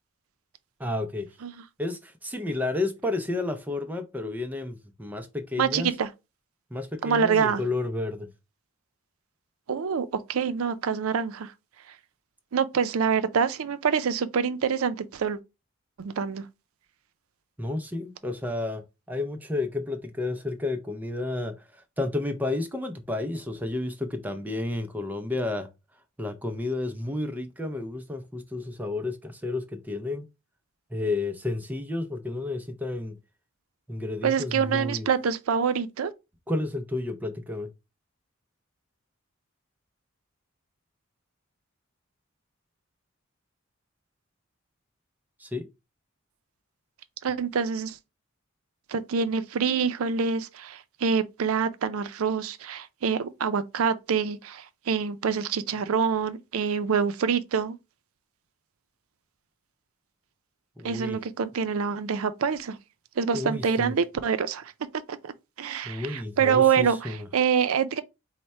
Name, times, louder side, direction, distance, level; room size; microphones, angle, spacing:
voice 1, 0.8-1.3 1.8-5.9 6.7-8.3 17.6-25.7 26.2-30.3 30.9-33.1 33.9-35.1 36.5-37.7 45.4-45.7 60.8-61.2 63.3-64.0 65.8-67.3, left 2 dB, 10° right, 0.4 m, -31 dB
voice 2, 5.6-6.1 7.0-7.6 9.7-11.5 12.5-15.4 16.0-16.4 34.2-36.1 47.2-48.0 48.9-57.8 60.8-62.8 63.2-64.6 65.1-65.3 65.6-68.0, right 6 dB, 80° right, 0.4 m, -26 dB
4.4 x 2.1 x 4.1 m
head